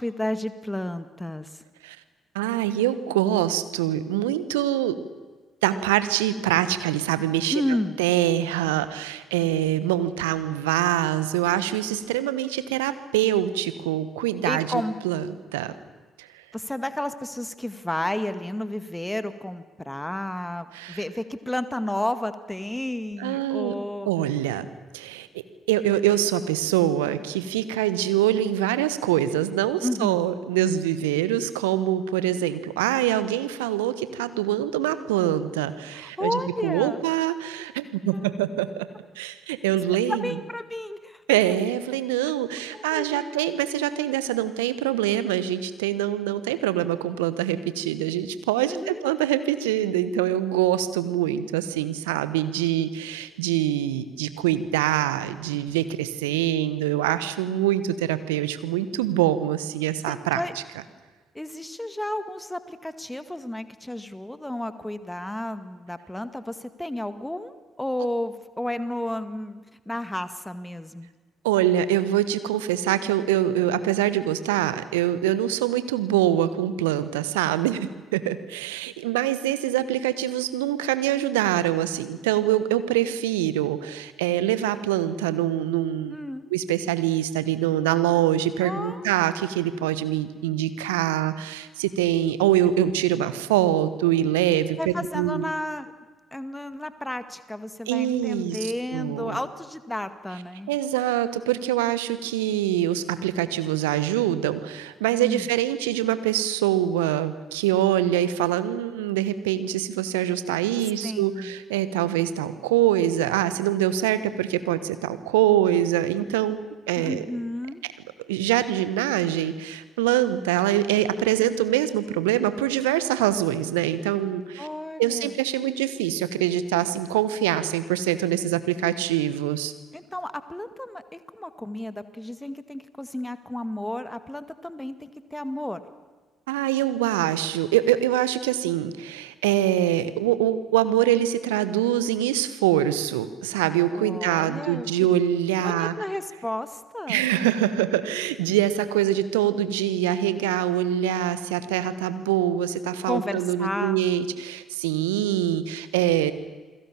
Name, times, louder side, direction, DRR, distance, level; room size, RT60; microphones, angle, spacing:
voice 1, 0.0-1.6 7.5-8.0 14.4-15.0 16.5-24.1 29.8-30.2 35.9-37.0 38.1-38.3 40.1-41.2 41.5-41.6 42.7-43.6 48.6-49.0 60.1-60.5 61.3-69.6 69.9-71.1 86.1-86.5 88.6-89.0 94.8-95.9 96.3-100.7 105.2-105.5 111.0-111.5 117.0-117.8 124.6-125.3 129.9-135.8 143.9-145.2 145.6-147.3 148.1-148.3 153.1-154.0, left 1 dB, 10° left, 11 dB, 2.0 m, -32 dB
voice 2, 2.3-5.0 5.6-7.6 8.0-15.2 15.5-15.7 16.2-16.3 20.7-21.0 23.2-23.7 24.1-24.7 24.9-25.4 25.7-38.9 39.2-40.4 41.3-60.4 71.4-86.2 86.5-95.5 97.9-99.4 100.7-116.6 116.9-117.2 118.3-124.7 125.0-129.7 136.5-145.9 147.1-156.3, right 12 dB, 80° right, 13 dB, 1.1 m, -24 dB
28.5 x 21.0 x 7.2 m, 1.4 s
figure-of-eight pair, 45°, 0 cm